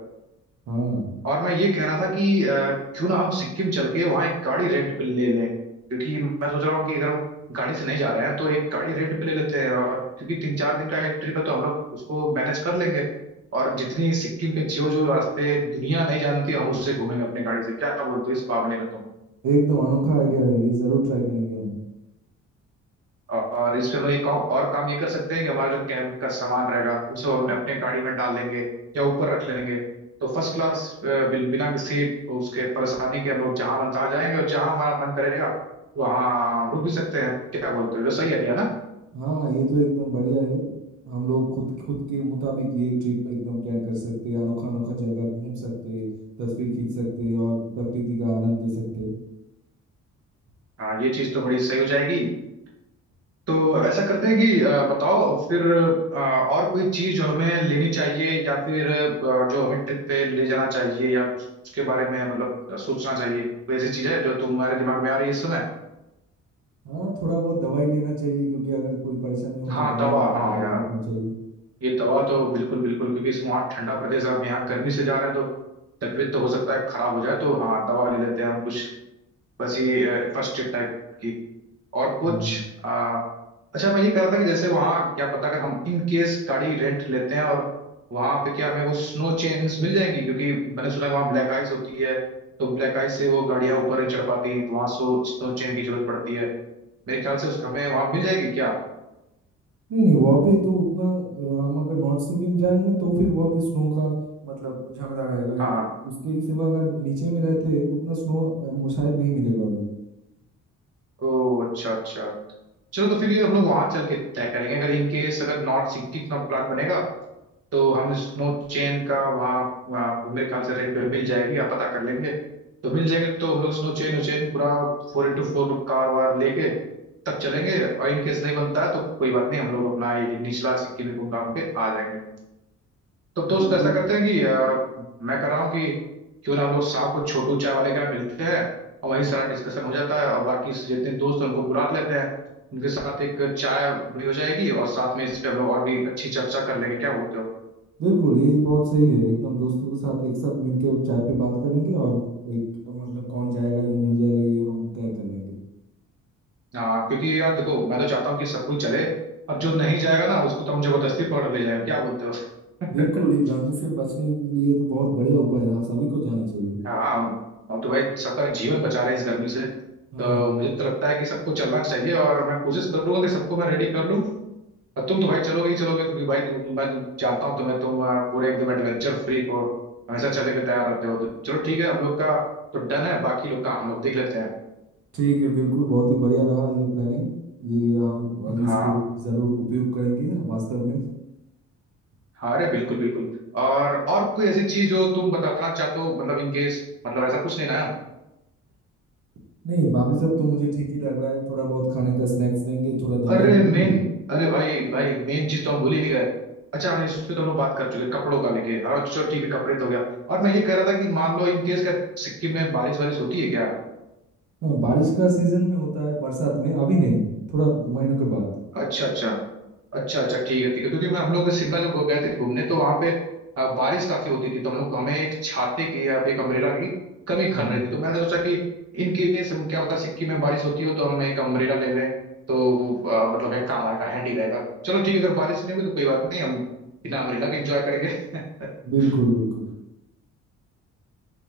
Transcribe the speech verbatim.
हम्म। और मैं ये कह रहा था कि अ, क्यों ना हम सिक्किम चल के वहाँ एक गाड़ी रेंट पे ले लें, क्योंकि मैं सोच रहा हूँ कि अगर हम गाड़ी से नहीं जा रहे हैं तो एक गाड़ी रेंट पे ले लेते हैं, और क्योंकि तीन चार दिन का एक ट्रिप है तो हम लोग उसको मैनेज कर लेंगे। और जितनी सिक्किम के जो जो रास्ते दुनिया नहीं जानती हम उससे घूमेंगे अपनी गाड़ी से। क्या बोलते हो इस मामले में तुम? एकदम अनोखा आइडिया है, ये जरूर ट्राई करेंगे हम। और और इस पे हम लोग एक और और काम ये कर सकते हैं कि हमारा जो कैंप का सामान रहेगा उसे हम अपने गाड़ी में डाल लेंगे या ऊपर रख लेंगे। तो फर्स्ट क्लास, बिना किसी उसके परेशानी के हम लोग जहां मन तहाँ जाएंगे, और जहां हमारा मन करेगा वहां रुक भी सकते हैं। क्या बोलते हो, ये सही है ना? हाँ, ये तो एकदम बढ़िया है। हम लोग खुद खुद के मुताबिक ये ट्रिप एकदम प्लान कर सकते हैं, अनोखा अनोखा जगह घूम सकते हैं, तस्वीर खींच सकते हैं और प्रकृति का आनंद ले सकते हैं। हाँ, ये चीज तो बड़ी सही हो जाएगी। तो ऐसा करते हैं कि अ, बताओ फिर, अ, और कोई चीज जो हमें लेनी चाहिए, या फिर अ, जो हमें ट्रिप पे ले जाना चाहिए, या उस- उसके बारे में मतलब सोचना चाहिए, कोई ऐसी चीज है जो तुम्हारे दिमाग में आ रही है इस समय? हाँ, थोड़ा बहुत दवाई लेना चाहिए, क्योंकि अगर कोई परेशानी हो तो हाँ दवाई दवा, लेकर हाँ आगे यार, बढ़ना चाहिए। ये दवा तो बिल्कुल बिल्कुल, क्योंकि इस वहाँ ठंडा प्रदेश है, हम यहाँ गर्मी से जा रहे हैं तो तबीयत तो हो सकता है खराब हो जाए, तो हाँ दवा ले लेते हैं हम कुछ, बस ये फर्स्ट एड टाइप की। और हाँ। कुछ आ, अच्छा, मैं ये कह रहा था कि जैसे वहाँ क्या पता, अगर हम इन केस गाड़ी रेंट लेते हैं और वहाँ पे क्या हमें वो स्नो चेन्स मिल जाएंगी, क्योंकि मैंने सुना है वहाँ ब्लैक आइस होती है, तो ब्लैक आइस से वो गाड़ियाँ ऊपर नहीं चढ़ पाती, तो वहाँ सो स्नो चेन की जरूरत पड़ती है। मेरे ख्याल से उस हमें वहाँ मिल जाएगी क्या? नहीं नहीं, वहाँ पे तो उतना अ, हम अगर नॉर्थ सिक्किम जाएंगे तो फिर वहाँ पे स्नो का मतलब झगड़ा रहेगा, क्योंकि हाँ उसके सिवा अगर नीचे में रहते उतना स्नो शायद नहीं मिलेगा उधर। ओ अच्छा अच्छा। चलो तो फिर ये हम लोग वहां चल के तय करेंगे, अगर इन केस अगर नॉर्थ सिक्किम का प्लान बनेगा तो हम स्नो चेन का वहाँ वहाँ मेरे ख्याल से रेंट पे मिल जाएगी, या पता कर लेंगे। तो मिल जाएगी तो हम लोग स्नो चेन उचेन पूरा फोर इंटू फोर कार वार लेके तब चलेंगे, और इन केस नहीं बनता है तो कोई बात नहीं, हम लोग अपना ये निचला सिक्किम में घूम घाम के आ जाएंगे। तो दोस्त ऐसा करते हैं कि अ, मैं कर रहा हूँ कि क्यों ना हम लोग शाम को छोटू चाय वाले का मिलते हैं, और वहीं सारा डिस्कशन हो जाता है, और बाकी से जितने दोस्त हैं उनको बुला लेते हैं, उनके साथ एक चाय भी हो जाएगी, और साथ में इस पे हम लोग और भी अच्छी चर्चा कर लेंगे। क्या बोलते हो? बिल्कुल, ये बहुत सही है। एकदम दोस्तों के साथ एक साथ मिलके चाय पे बात करेंगे और एक मतलब कौन जाएगा या नहीं जाएगा ये हम तय कर लेंगे। हाँ, क्योंकि यार देखो, मैं तो चाहता हूँ कि सब कुछ चले, अब जो नहीं जाएगा ना उसको तो हम जबरदस्ती पकड़ ले जाएंगे। क्या बोलते हो? बिल्कुल, ये गंदगी से बचने के लिए तो बहुत बढ़िया उपाय है, सभी को जाना चाहिए। हाँ, हम हम तो भाई सबका जीवन बचा रहे हैं इस गर्मी से, हाँ। तो मुझे तो लगता है कि सबको चलना चाहिए, और मैं कोशिश कर लूंगा कि सबको मैं रेडी कर लूँ। और तुम तो भाई चलोगे ही चलोगे, क्योंकि भाई तुम, मैं जानता हूँ तुम्हें, तुम अ, पूरे एकदम एडवेंचर फ्रीक हो, हमेशा चलने के तैयार रहते हो। तो चलो ठीक है, हम लोग का तो डन है, बाकी लोग का हम लोग देख लेते हैं। ठीक है, बिल्कुल, बहुत ही बढ़िया रहा ये प्लानिंग। ये हम इसको हाँ ज़रूर उपयोग करेंगे वास्तव में। हाँ, अरे बिल्कुल बिल्कुल। और और कोई ऐसी चीज जो तुम बताना चाहते हो, मतलब इन केस, मतलब ऐसा कुछ नहीं ना? नहीं, बाकी सब तो मुझे ठीक ही लग रहा है। थोड़ा बहुत खाने का स्नैक्स लेंगे, थोड़ा दवाई अरे लेंगे। मेन, अरे भाई भाई मेन चीज तो हम भूल ही नहीं गए। अच्छा, हम इस पे तो हम लोग बात कर चुके कपड़ों का लेके, और चलो ठीक है, कपड़े तो हो गया। और मैं ये कह रहा था कि मान लो इन केस का सिक्किम में बारिश वारिश होती है क्या? हाँ, बारिश का सीजन में होता है, बरसात में अभी नहीं, थोड़ा महीनों के बाद। अच्छा अच्छा। अच्छा अच्छा, ठीक है ठीक है, क्योंकि मैं हम लोग शिमला जब गए थे घूमने तो वहां पे अ, बारिश काफी होती थी, तो हम लोग हमें एक छाते की या एक अम्ब्रेला की कमी खल रही थी, तो मैंने सोचा कि इन केस क्या होता है सिक्किम में बारिश होती हो तो हम एक अम्ब्रेला ले लें, तो अ, मतलब एक काम आएगा, हैंडी रहेगा। चलो ठीक है, अगर बारिश नहीं होगी तो कोई बात नहीं, हम बिना अम्ब्रेला के एंजॉय करेंगे। बिल्कुल बिल्कुल।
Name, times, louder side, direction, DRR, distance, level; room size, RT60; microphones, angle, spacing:
voice 1, 0.7-1.1 19.4-21.7 39.1-40.7 41.1-46.1 46.4-49.1 66.8-71.3 82.2-82.6 99.9-104.1 104.4-105.6 106.0-109.8 133.6-134.0 148.0-152.2 152.4-152.6 152.8-155.5 162.9-166.8 170.1-170.4 185.1-187.3 187.6-191.0 199.6-203.9 214.6-218.5 227.5-227.8 238.8-239.6, right 2 dB, 75° right, -1 dB, 1.2 m, -23 dB
voice 2, 1.2-5.5 5.9-7.2 7.5-13.0 13.5-19.0 23.3-28.7 28.9-29.8 30.2-35.5 35.9-37.3 37.6-38.7 50.8-52.3 53.5-61.3 61.7-65.7 69.6-70.8 71.8-75.5 76.0-78.9 79.6-80.9 81.2-81.3 81.9-83.2 83.7-87.7 88.1-92.2 92.6-96.5 97.1-98.8 105.6-105.9 111.2-112.3 112.9-117.1 117.7-122.3 122.8-126.8 127.2-132.2 133.4-134.8 135.2-135.9 136.4-138.7 139.0-142.3 142.7-147.4 156.7-159.1 159.5-162.4 166.8-167.3 167.7-169.7 170.2-174.2 175.0-179.7 180.1-181.2 181.4-184.5 188.5-188.9 192.4-193.2 193.5-197.9 203.3-206.3 206.7-213.7 218.7-219.4 219.9-223.2 223.6-226.9 227.3-232.1 232.5-236.6 237.0-238.4, right 1 dB, 55° right, -3 dB, 1.5 m, -24 dB
4.1 x 2.9 x 3.6 m, 0.92 s
cardioid pair, 90°, 30 cm